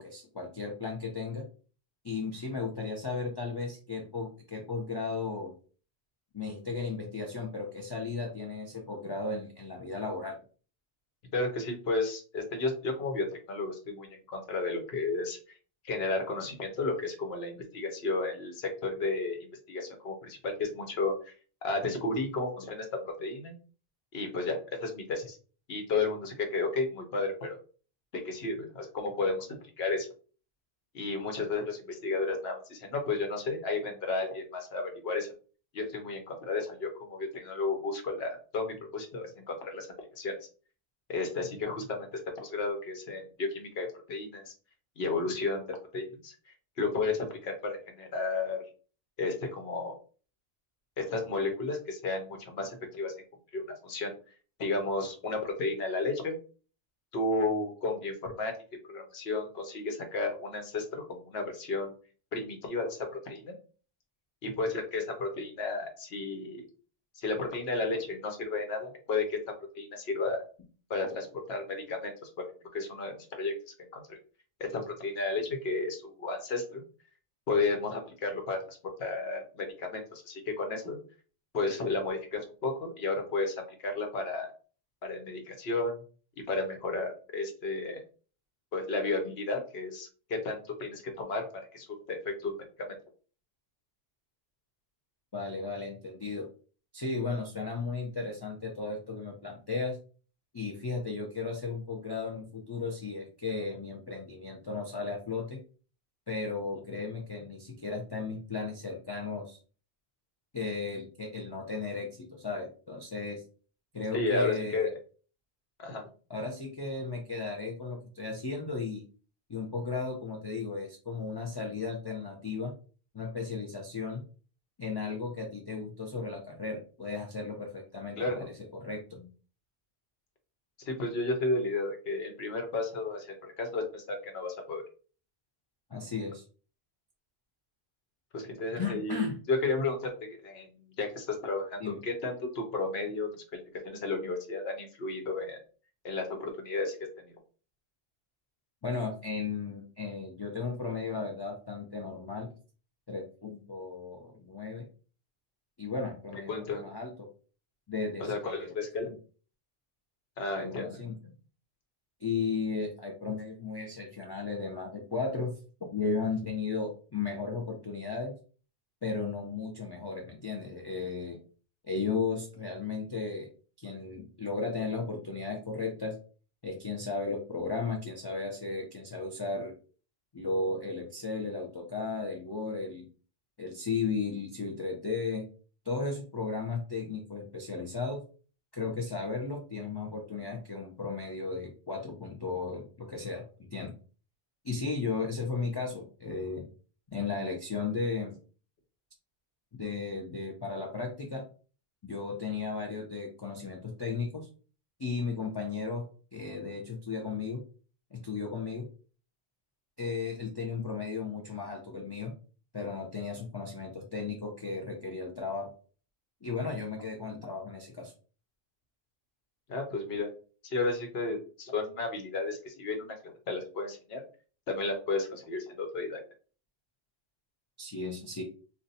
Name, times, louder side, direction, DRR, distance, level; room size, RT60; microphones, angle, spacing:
voice 1, 0.0-1.4 2.0-5.5 6.3-10.3 95.3-96.5 96.9-100.0 100.5-105.6 106.3-109.6 110.5-113.4 113.9-114.9 116.3-119.0 119.5-122.7 123.1-124.2 124.8-129.3 135.9-136.4 138.8-139.4 141.8-142.0 148.8-152.5 153.1-154.9 155.8-157.3 157.9-159.1 160.6-161.2 162.2-165.6 165.9-168.3 169.0-171.4 171.8-173.5 173.8-176.2 176.6-179.7 180.3-183.1 183.6-185.4 185.8-188.2 188.7-193.4 193.7-193.9 194.6-196.7 197.1-198.4 199.7-201.4 202.0-204.5 205.0-206.0 206.3-207.6 208.1-208.9 210.0-212.3 212.7-215.7 216.4-218.1 227.8-228.4, left 4 dB, 35° left, 0 dB, 0.4 m, -35 dB
voice 2, 11.3-15.4 15.8-21.3 21.6-23.6 24.1-25.4 25.7-27.6 28.2-29.5 29.8-30.1 30.9-35.3 35.7-39.9 40.2-40.3 41.1-44.5 45.0-46.3 46.8-48.6 49.2-49.9 51.0-53.1 53.5-54.1 54.6-56.4 57.1-58.5 58.9-61.9 62.3-63.5 64.4-66.6 67.2-69.4 69.7-70.4 70.9-72.3 72.7-74.2 74.6-76.8 77.5-81.0 81.5-84.5 85.0-86.0 86.5-88.0 88.7-92.5 92.8-92.9 114.1-114.9 115.8-116.0 128.2-128.4 130.9-134.8 138.3-140.1 140.4-140.7 141.0-145.6 146.0-147.1 156.5-156.8 158.2-159.1 160.4-161.0 219.7-220.3 220.6-223.2 223.5-224.2 224.7-226.2, left 3 dB, 70° left, 4 dB, 1.1 m, -33 dB
2.6 x 2.2 x 4.0 m, 0.38 s
omnidirectional pair, 1.1 m